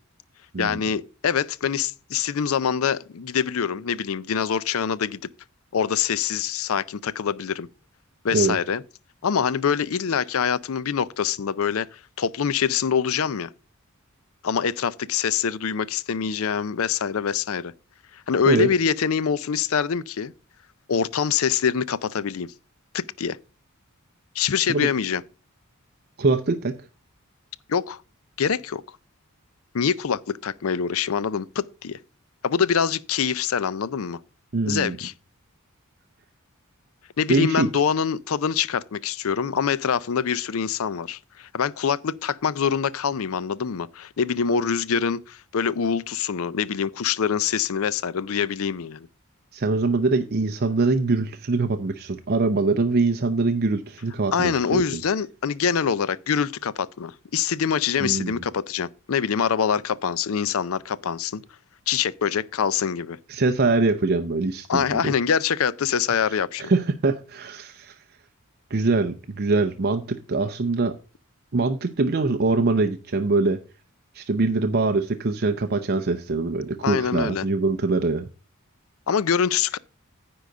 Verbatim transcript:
Hı hı. Yani evet, ben is- istediğim zaman da gidebiliyorum. Ne bileyim, dinozor çağına da gidip orada sessiz sakin takılabilirim Evet. vesaire. Ama hani böyle illaki hayatımın bir noktasında böyle toplum içerisinde olacağım ya. Ama etraftaki sesleri duymak istemeyeceğim vesaire vesaire. Hani öyle bir Evet. yeteneğim olsun isterdim ki ortam seslerini kapatabileyim. Tık diye. Hiçbir şey Böyle duyamayacağım. kulaklık tak. Yok. Gerek yok. Niye kulaklık takmayla uğraşayım, anladın mı? Pıt diye. Ya bu da birazcık keyifsel, anladın mı? Hmm. Zevk. Ne bileyim, ben Belki doğanın tadını çıkartmak istiyorum ama etrafımda bir sürü insan var. Ya ben kulaklık takmak zorunda kalmayayım, anladın mı? Ne bileyim, o rüzgarın böyle uğultusunu, ne bileyim kuşların sesini vesaire duyabileyim yani. sen o zaman direkt insanların gürültüsünü kapatmak istiyorsun. Arabaların ve insanların gürültüsünü kapatmak Aynen, o istiyorsun. yüzden hani genel olarak gürültü kapatma. İstediğimi açacağım, istediğimi Hmm. kapatacağım. Ne bileyim, arabalar kapansın, insanlar kapansın, çiçek böcek kalsın gibi. Ses ayarı yapacağım böyle A- istediğin gibi. Aynen, gerçek hayatta ses ayarı yapacağım. Güzel, güzel, mantıklı. Aslında mantıklı, biliyor musun? Ormana gideceğim böyle, işte birileri bağırıyorsa kızacaksın, kapatacaksın seslerini, böyle Aynen kurtlar, öyle. cıvıltıları. Ama görüntüsü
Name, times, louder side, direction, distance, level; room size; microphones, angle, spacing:
voice 1, 0.6-5.2 5.7-7.7 8.2-8.8 9.2-13.5 14.4-17.7 18.1-20.3 20.9-22.5 22.9-23.4 24.4-25.2 27.7-28.0 28.4-28.8 29.7-32.0 32.4-34.2 34.7-35.1 37.2-49.1 54.3-61.4 61.9-63.2 64.7-66.7 76.8-77.5 79.1-79.8, left 7 dB, 70° left, 0.5 m, -25 dB
voice 2, 26.2-26.8 34.5-35.0 37.3-37.7 49.5-55.0 58.0-58.4 63.3-65.1 66.3-68.0 68.7-70.9 71.5-73.6 74.1-78.3, right 3 dB, 45° right, 0.6 m, -23 dB
9.8 x 3.9 x 6.7 m
head